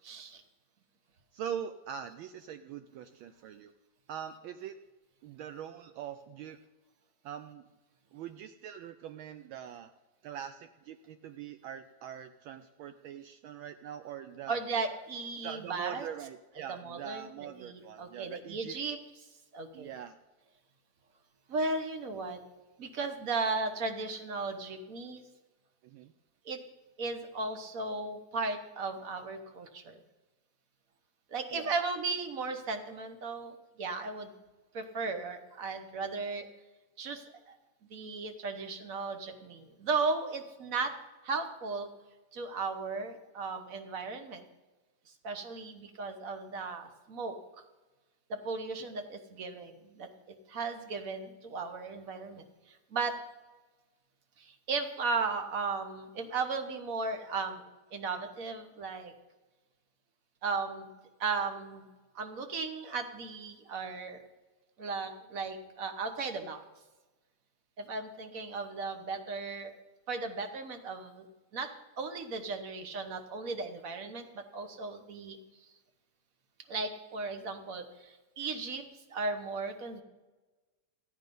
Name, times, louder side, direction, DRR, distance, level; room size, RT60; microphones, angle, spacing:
voice 1, 0.0-0.4 14.5-16.1 16.7-19.0 19.5-19.9 21.5-22.4 22.8-25.2 26.4-26.6 27.0-30.0 31.3-34.3 34.7-36.5 37.0-37.5 37.9-40.9 41.2-41.9 42.3-44.4 45.2-47.3 48.3-50.1 50.5-53.1 54.4-57.6 57.9-59.1 60.4-60.9 61.2-61.9 62.1-64.2 64.8-66.6 67.8-69.7 70.1-71.3 71.5-71.7 72.0-75.4 76.7-78.8 79.1-80.0, right 4 dB, 50° right, 7 dB, 1.2 m, -36 dB
voice 2, 1.3-3.7 4.1-4.8 5.2-6.6 7.2-7.7 8.1-9.9 10.2-14.6 15.4-18.8 19.7-20.2 25.8-26.1 31.5-31.8, right 9 dB, 75° right, 10 dB, 1.3 m, -43 dB
14.5 x 9.1 x 5.3 m, 1.2 s
omnidirectional pair, 2.4 m